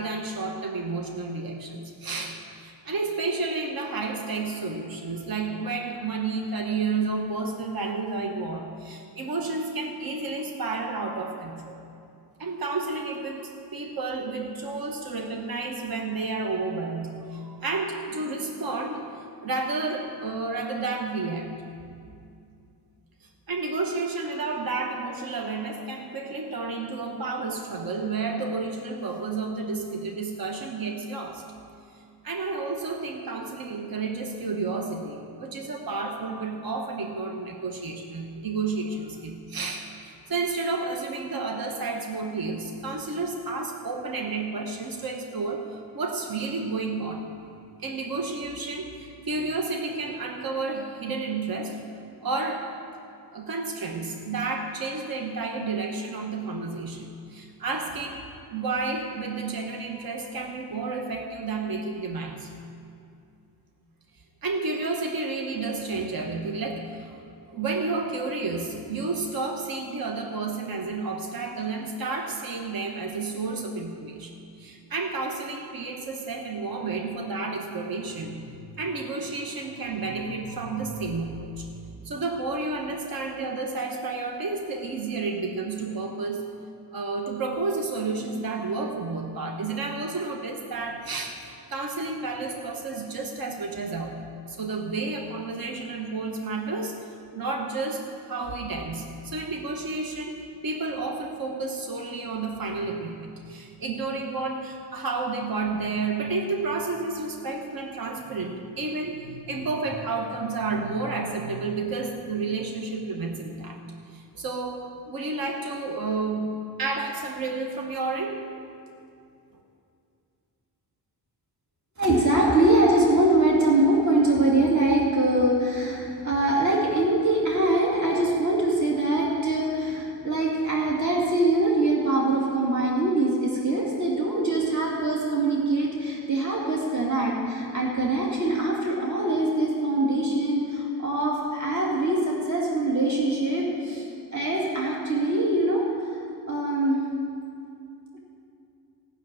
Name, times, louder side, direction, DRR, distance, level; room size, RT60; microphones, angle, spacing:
voice 1, 0.0-11.8 12.4-21.9 23.5-31.5 32.2-47.3 47.8-51.8 52.2-52.8 53.3-62.6 64.4-67.2 67.5-81.7 82.0-86.6 86.9-113.8 114.1-118.5, right 3 dB, 60° right, 3 dB, 1.1 m, -31 dB
voice 2, 122.0-144.0 144.3-146.2 146.5-147.0, right 2 dB, 45° right, -4 dB, 2.3 m, -23 dB
15.5 x 6.7 x 8.8 m, 2.5 s
wide cardioid pair, 125°, 40 cm